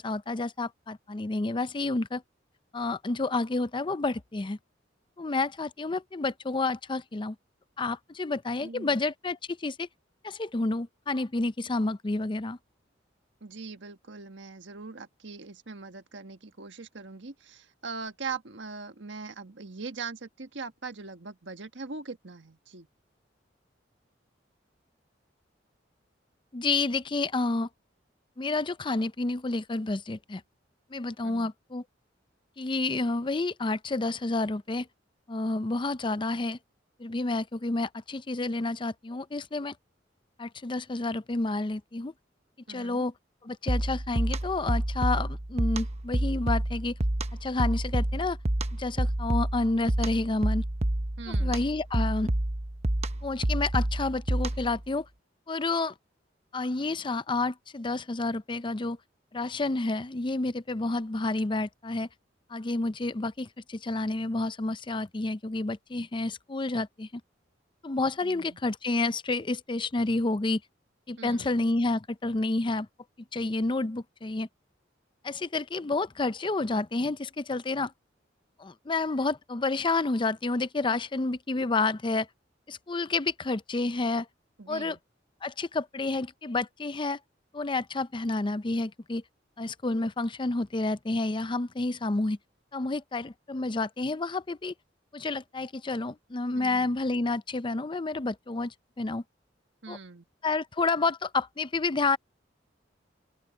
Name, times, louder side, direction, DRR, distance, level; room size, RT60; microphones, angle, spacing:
voice 1, 0.0-2.2 2.7-4.6 5.2-7.4 7.8-9.9 10.2-12.6 26.5-27.7 28.4-30.4 30.9-31.8 32.6-34.9 35.3-36.6 37.0-39.7 40.4-42.1 42.7-43.1 43.4-46.9 47.4-48.4 48.8-50.6 51.3-52.3 53.2-55.1 55.5-55.9 56.5-59.0 59.3-62.1 62.5-67.2 67.8-70.6 71.1-72.9 73.3-74.5 75.2-77.9 78.6-82.3 82.7-84.3 84.7-85.0 85.4-87.2 87.5-89.2 89.6-92.4 92.7-94.7 95.1-99.2 99.9-100.0 100.4-102.2, left 3 dB, 25° left, 0.5 m, -29 dB
voice 2, 8.6-9.0 13.4-22.9 31.2-31.5 42.7-43.0 51.2-51.6 68.2-68.6 71.2-71.6 84.6-85.0 96.5-96.9 99.8-100.2, right 4 dB, 75° right, 1.5 m, -41 dB
sound 1, 43.7-54.8, right 1 dB, 35° right, 0.9 m, -29 dB
open air
head